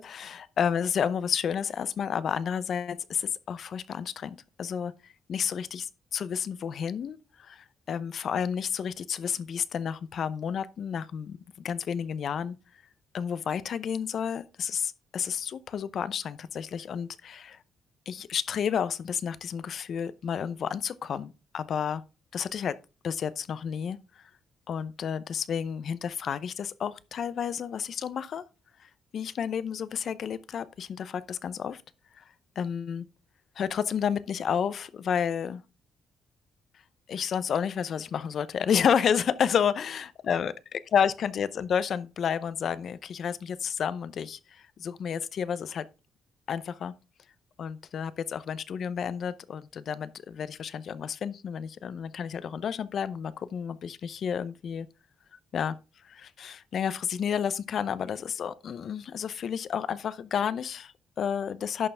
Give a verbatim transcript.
Ähm, es ist ja irgendwo was Schönes erst mal, aber andererseits ist es auch furchtbar anstrengend. Also, nicht so richtig s zu wissen, wohin, ähm, vor allem nicht so richtig zu wissen, wie's denn nach 'n paar Monaten, nach, hm, ganz wenigen Jahren irgendwo weitergehen soll. Das ist es ist super, super anstrengend tatsächlich und ich strebe auch so 'n bisschen nach diesem Gefühl, mal irgendwo anzukommen, aber das hatte ich halt bis jetzt noch nie und, äh, deswegen hinterfrage ich das auch teilweise, was ich so mache, wie ich mein Leben so bisher gelebt habe. Ich hinterfrage das ganz oft, ähm, höre trotzdem damit nicht auf, weil ich sonst auch nicht weiß, was ich machen sollte, ehrlicherweise. Also, äh, klar, ich könnte jetzt in Deutschland bleiben und sagen: „Okay, ich reiße mich jetzt zusammen und ich suche mir jetzt hier was“, ist halt einfacher und, äh, habe jetzt auch mein Studium beendet und damit werde ich wahrscheinlich irgendwas finden. Wenn ich ähm, dann kann ich halt auch in Deutschland bleiben und mal gucken, ob ich mich hier irgendwie, ja, längerfristig niederlassen kann, aber das ist so, hm also, fühle ich auch einfach gar nicht. Äh, deshalb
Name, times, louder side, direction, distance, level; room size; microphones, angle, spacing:
voice 1, 0.0-4.9 5.3-11.4 11.6-12.6 13.1-17.6 18.1-22.0 22.3-22.8 23.0-24.0 24.7-28.4 29.1-31.8 32.2-32.3 32.6-33.0 33.6-35.6 37.1-40.5 40.9-45.9 46.5-46.9 47.6-54.9 55.5-55.8 56.1-61.9, left 7 dB, 50° left, 0.6 m, -31 dB
11.0 x 6.6 x 3.4 m
cardioid pair, 140°, 0 cm